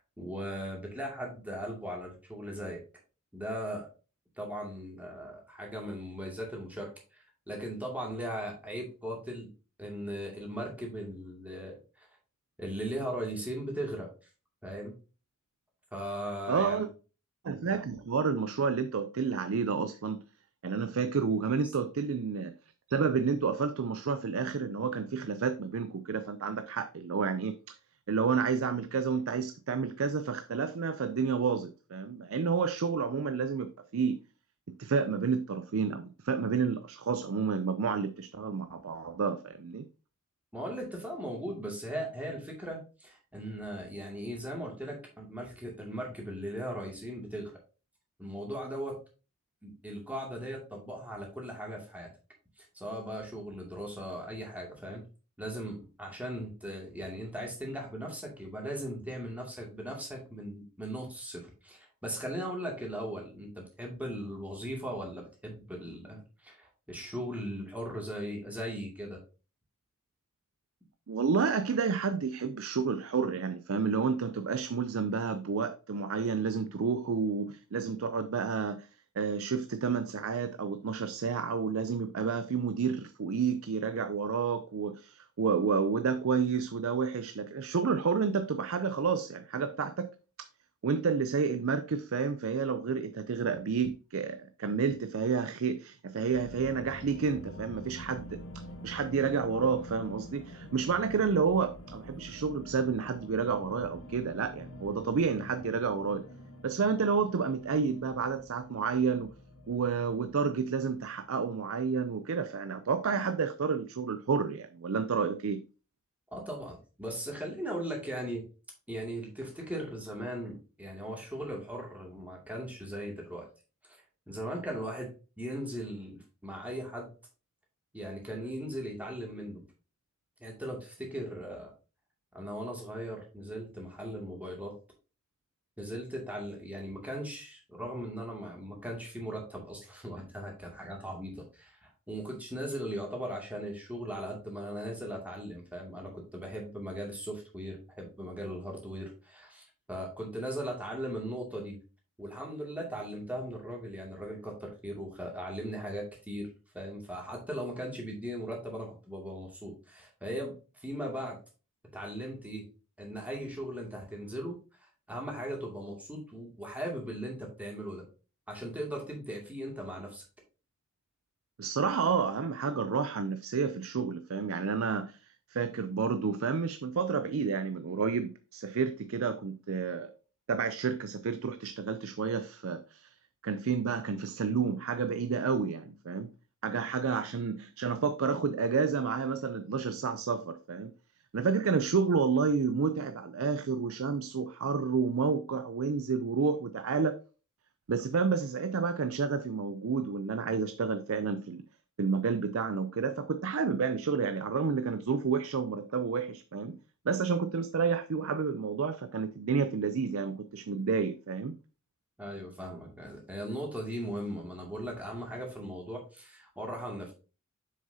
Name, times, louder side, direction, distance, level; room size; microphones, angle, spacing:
voice 1, 0.2-2.8 3.3-3.9 4.4-9.5 9.8-12.1 12.6-14.1 14.6-14.9 15.9-16.9 40.5-47.5 48.2-49.0 49.6-52.1 52.7-55.0 55.4-69.2 116.3-118.5 118.9-123.5 123.8-124.0 124.3-125.1 125.4-127.1 127.9-129.6 130.4-131.7 132.3-134.8 135.8-151.8 152.2-156.5 156.7-161.4 161.9-162.7 163.0-168.1 168.5-170.2 212.2-217.1, equal, 10° right, 2.3 m, -38 dB
voice 2, 16.5-16.9 17.4-20.2 20.6-22.5 22.9-27.7 28.1-34.2 34.7-39.9 71.1-78.9 79.2-90.1 90.8-98.4 98.8-106.2 106.6-109.3 109.7-115.6 171.6-175.2 175.5-180.1 180.5-183.1 183.4-186.3 186.6-190.9 191.3-197.2 197.9-201.6 202.0-206.8 207.1-211.5, right 5 dB, 85° right, 0.5 m, -30 dB
sound 1, 96.3-113.2, equal, 90° left, 1.4 m, -48 dB
7.3 x 6.4 x 2.7 m
head